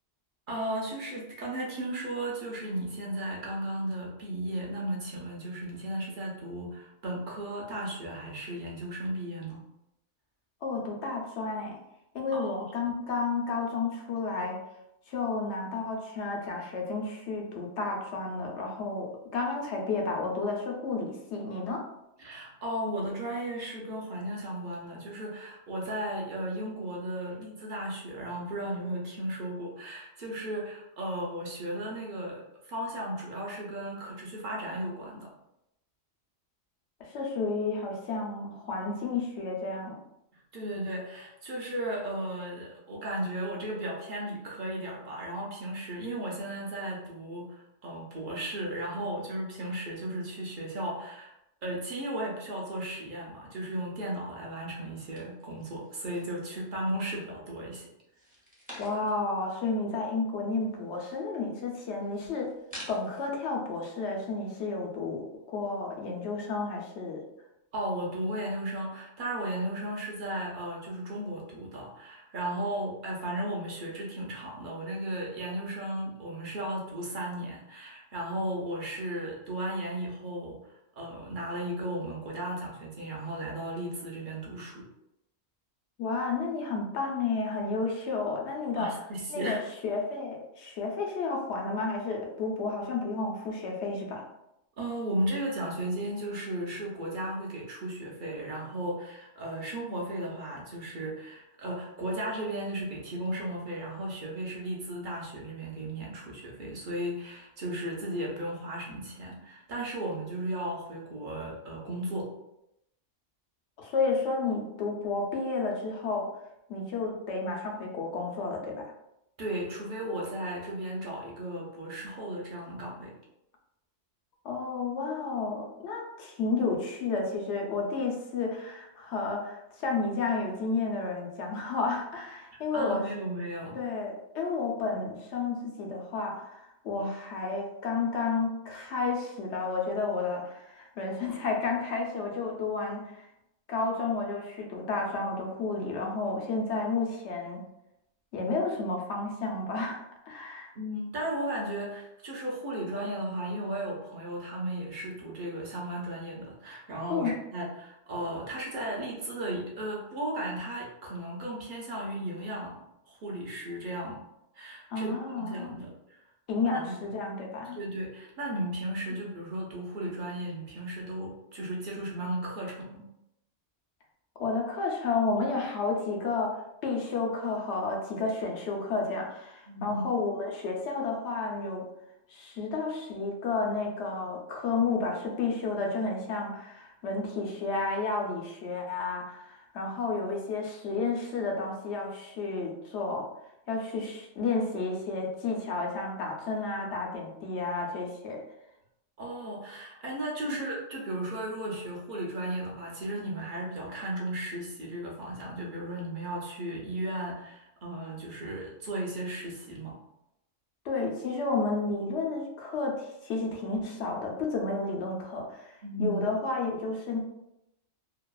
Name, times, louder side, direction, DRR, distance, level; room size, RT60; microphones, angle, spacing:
voice 1, 0.5-9.6 12.3-12.6 22.2-35.3 40.3-51.3 51.6-57.9 67.7-84.8 88.7-89.6 94.8-112.3 119.4-123.1 132.7-133.8 136.9-137.1 150.7-162.8 163.1-164.2 164.5-165.9 166.6-167.1 167.7-173.0 179.7-180.1 199.2-210.0 215.8-216.2, right 1 dB, 55° right, -2 dB, 0.7 m, -35 dB
voice 2, 10.6-11.8 12.1-14.6 15.1-21.9 37.0-40.0 58.8-62.5 62.9-67.2 86.0-89.0 89.3-94.2 113.8-116.3 116.7-118.9 124.4-133.1 133.7-143.3 143.7-147.6 148.3-150.7 157.1-157.4 164.9-165.7 166.5-167.8 174.4-181.9 182.3-193.3 193.7-198.4 200.4-200.6 210.8-217.2, left 4 dB, 75° left, 1 dB, 0.9 m, -31 dB
sound 1, 55.1-56.4 56.8-57.5 58.0-59.3 59.7-59.8 59.9-63.2, equal, 10° right, 0.5 m, -49 dB
2.7 x 2.3 x 2.2 m, 0.85 s
omnidirectional pair, 1.2 m